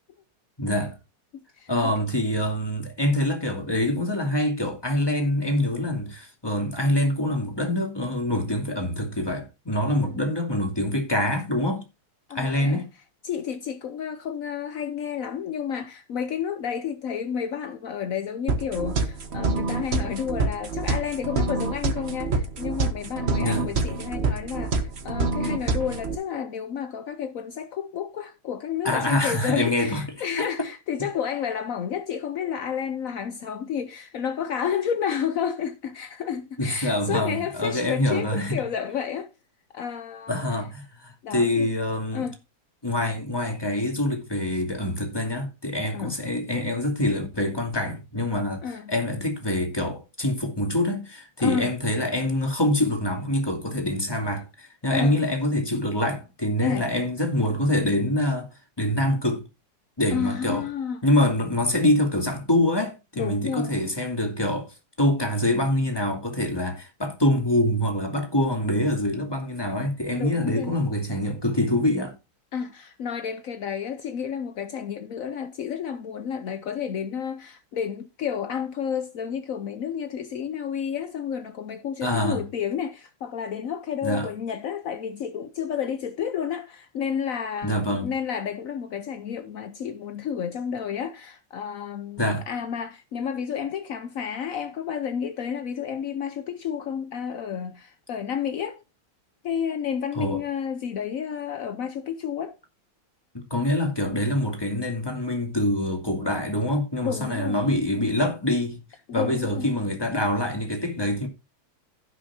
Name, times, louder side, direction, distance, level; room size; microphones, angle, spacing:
voice 1, 0.6-0.9 1.7-11.9 12.3-12.9 23.4-23.7 28.8-30.0 36.6-38.6 40.3-42.2 42.8-48.6 48.9-58.5 58.8-59.5 60.0-60.7 61.0-72.1 82.0-82.4 84.0-84.3 87.6-88.1 92.2-92.4 100.1-100.4 103.3-108.8 109.1-111.3, left 1 dB, 10° left, 2.5 m, -25 dB
voice 2, 1.5-1.9 10.0-10.3 12.3-12.8 13.2-39.3 39.7-40.5 41.2-41.7 42.1-42.4 45.9-46.2 48.6-48.9 51.4-51.7 54.9-55.2 56.6-56.9 60.1-61.0 63.2-63.7 70.1-70.7 72.5-98.8 99.4-102.6 107.0-107.6 109.1-109.7, left 8 dB, 65° left, 0.8 m, -31 dB
sound 1, 18.5-26.2, right 3 dB, 40° right, 1.1 m, -27 dB
17.0 x 6.2 x 2.7 m
omnidirectional pair, 2.4 m